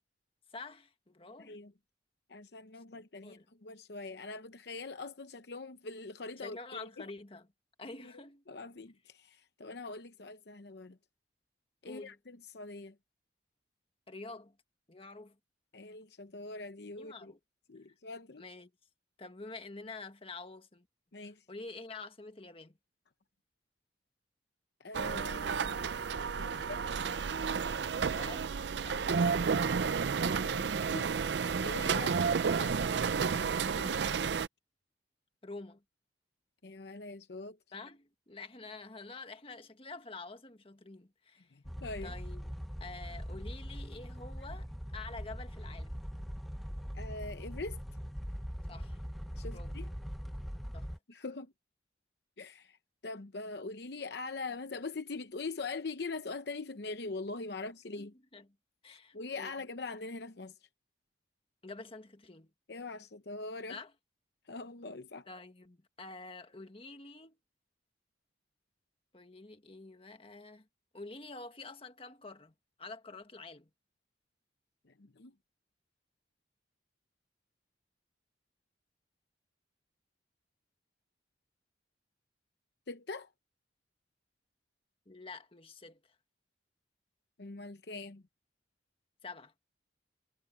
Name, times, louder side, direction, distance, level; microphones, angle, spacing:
voice 1, 0.5-1.6 2.9-3.4 6.4-7.5 7.8-8.4 11.8-12.2 14.1-14.5 14.9-15.4 17.0-17.4 18.4-18.7 19.2-20.8 21.5-22.8 28.0-29.7 32.0-32.3 35.4-35.8 37.7-41.5 42.0-42.5 42.8-44.7 44.9-46.0 48.7-49.0 49.5-49.7 50.7-50.9 58.0-58.5 58.8-59.5 61.6-62.5 63.7-63.9 65.3-67.4 69.1-70.7 70.9-72.5 72.8-73.7 85.1-86.0 89.2-89.5, left 3 dB, 30° left, 1.7 m, -48 dB
voice 2, 1.4-1.7 2.3-7.1 7.8-11.0 11.8-13.0 15.7-17.3 17.7-18.4 21.1-21.4 24.8-25.8 26.4-26.8 28.8-29.0 30.3-31.0 31.3-34.1 36.6-37.6 41.5-42.1 46.9-47.8 49.4-49.9 51.1-51.5 52.4-52.8 53.0-58.1 58.9-60.7 62.7-63.8 64.5-65.3 74.8-75.3 82.9-83.3 87.4-88.2, left 3 dB, 60° left, 0.8 m, -43 dB
sound 1, 24.9-34.5, right 5 dB, 65° right, 0.5 m, -31 dB
sound 2, 41.6-51.0, equal, ahead, 1.1 m, -41 dB
head